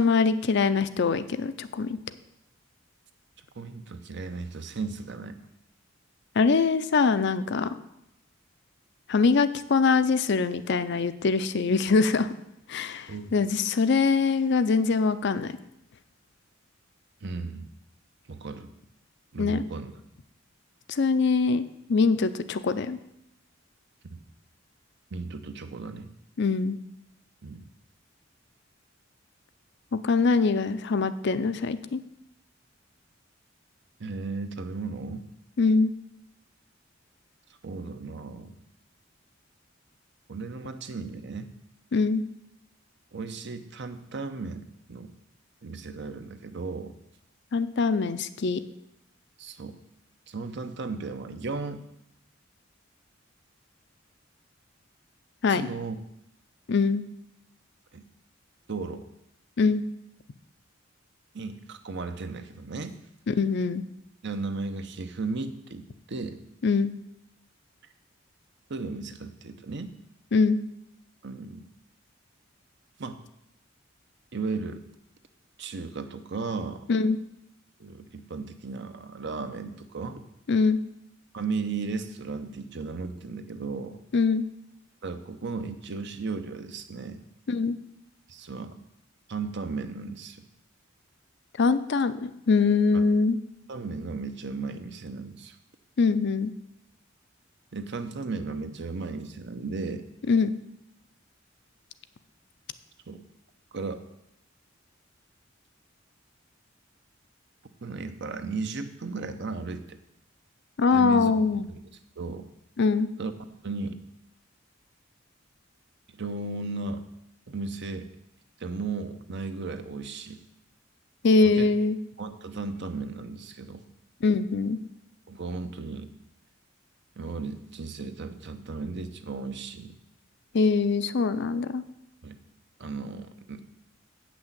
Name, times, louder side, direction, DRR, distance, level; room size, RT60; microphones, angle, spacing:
voice 1, 0.0-2.0 6.4-7.8 9.1-12.3 12.7-15.5 19.4-19.6 20.9-21.6 21.9-23.0 26.4-26.8 29.9-32.0 35.6-35.9 41.9-42.2 47.5-48.6 55.4-55.6 56.7-57.0 59.6-59.8 63.3-63.8 66.6-66.9 70.3-70.6 76.9-77.2 80.5-80.8 84.1-84.4 87.5-87.7 91.6-93.4 96.0-96.5 100.3-100.5 110.8-111.7 112.8-113.1 121.2-122.0 124.2-124.8 130.5-131.8, left 4 dB, 60° left, 12 dB, 0.5 m, -23 dB
voice 2, 3.6-5.4 13.1-13.3 17.2-17.7 18.3-18.7 19.3-19.9 24.1-24.2 25.1-26.1 27.4-27.6 34.0-35.3 37.6-38.6 40.3-41.5 43.1-45.1 45.6-46.9 49.4-49.8 50.3-51.8 55.5-56.0 57.9-58.0 58.7-59.1 61.3-62.9 64.2-66.4 68.7-69.9 71.2-71.7 73.0-73.2 74.3-74.8 75.6-76.9 77.8-80.2 81.3-84.0 85.0-87.2 88.3-88.8 89.3-90.5 92.9-93.1 93.7-95.5 97.7-100.1 103.1-103.2 103.7-104.0 107.8-110.0 110.9-111.8 112.2-112.5 113.2-113.3 113.6-114.0 116.1-117.0 117.5-118.1 118.6-120.4 121.4-121.7 122.2-123.9 125.3-126.1 127.2-130.0 132.2-132.4 132.8-133.7, right 4 dB, 60° right, 9 dB, 0.8 m, -35 dB
7.9 x 6.2 x 7.4 m, 0.81 s
head